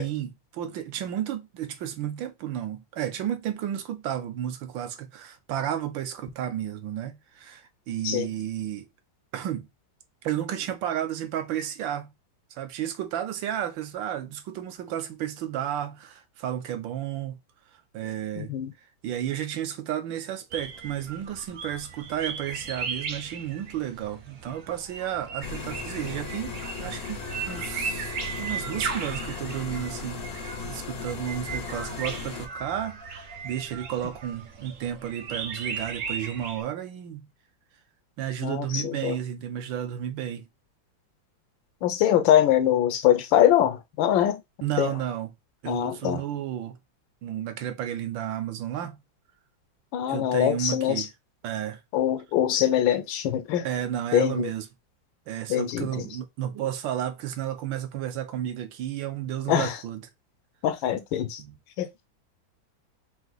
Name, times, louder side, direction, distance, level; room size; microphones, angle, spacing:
voice 1, 0.0-8.9 9.3-9.7 10.2-12.1 12.6-17.4 17.9-18.5 19.0-37.3 38.2-40.4 44.6-45.3 45.6-46.8 47.2-49.0 50.1-51.1 51.4-51.8 53.6-54.7 55.3-60.0 61.4-61.5, right 10 dB, 80° right, 1.4 m, -32 dB
voice 2, 18.4-18.7 38.4-39.2 41.8-44.4 44.8-44.9 45.7-46.2 49.9-51.1 51.9-53.7 54.1-54.5 55.5-56.1 59.5-59.8 60.6-61.4 61.8-62.1, left 11 dB, 90° left, 1.4 m, -23 dB
sound 1, 20.5-36.6, right 5 dB, 60° right, 0.9 m, -37 dB
sound 2, 25.4-32.5, left 5 dB, 70° left, 0.5 m, -37 dB
3.6 x 2.7 x 3.9 m
omnidirectional pair, 2.1 m